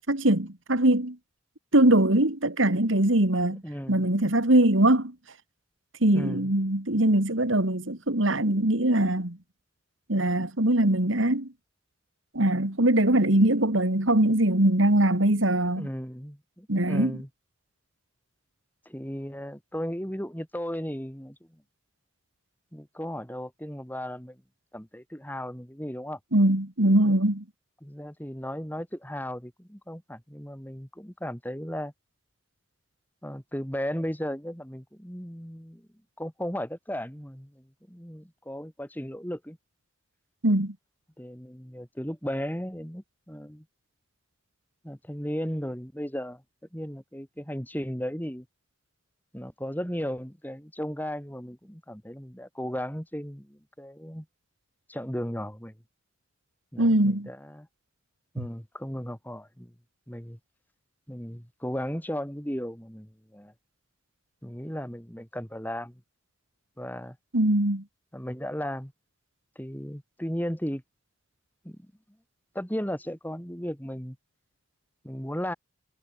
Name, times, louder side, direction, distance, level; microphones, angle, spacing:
voice 1, 0.1-1.2 1.7-3.6 3.9-5.1 6.0-9.4 10.1-11.5 12.3-15.9 16.7-17.2 26.3-27.4 40.4-40.7 56.8-57.3 58.4-58.5 67.3-67.8, right 1 dB, 75° right, 2.8 m, -22 dB
voice 2, 3.6-4.1 6.1-6.5 15.8-17.3 18.8-21.6 22.7-24.4 24.7-26.2 27.8-31.9 33.2-35.9 36.2-39.6 41.2-43.6 44.8-46.4 46.7-48.4 49.3-54.2 54.9-55.7 56.7-57.7 58.3-59.7 60.1-60.4 61.1-63.5 64.4-66.0 66.8-67.2 68.1-68.9 69.5-70.8 71.6-71.9 72.5-74.2 75.0-75.5, equal, 10° left, 5.0 m, -35 dB
head